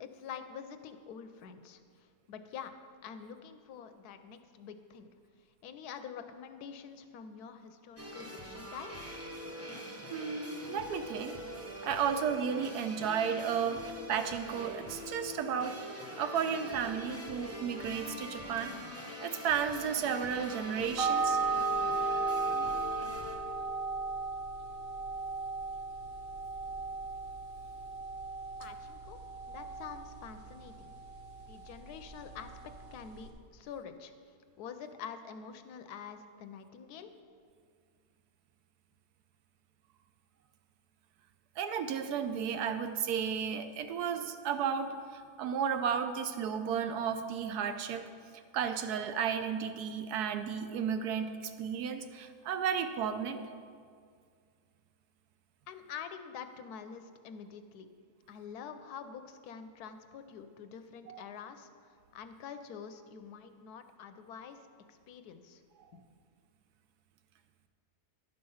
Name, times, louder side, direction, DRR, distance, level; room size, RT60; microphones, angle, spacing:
voice 1, 0.0-2.7 3.0-5.1 5.6-8.9 28.6-29.2 29.5-30.9 31.5-32.5 32.9-34.1 34.6-37.1 55.7-57.9 58.3-61.7 62.1-64.7 65.1-65.6 65.9-66.0, left 7 dB, 85° left, 9 dB, 1.2 m, -46 dB
sound 1, 8.0-23.4, left 1 dB, 10° right, 0.8 m, -44 dB
voice 2, 10.1-11.4 11.8-15.8 16.2-18.7 19.2-21.4 41.6-48.1 48.5-53.4 61.1-61.2, right 7 dB, 85° right, 8 dB, 1.2 m, -33 dB
sound 2, 20.9-33.3, right 4 dB, 65° right, 1.3 m, -36 dB
11.5 x 5.6 x 5.6 m, 2.1 s
omnidirectional pair, 1.6 m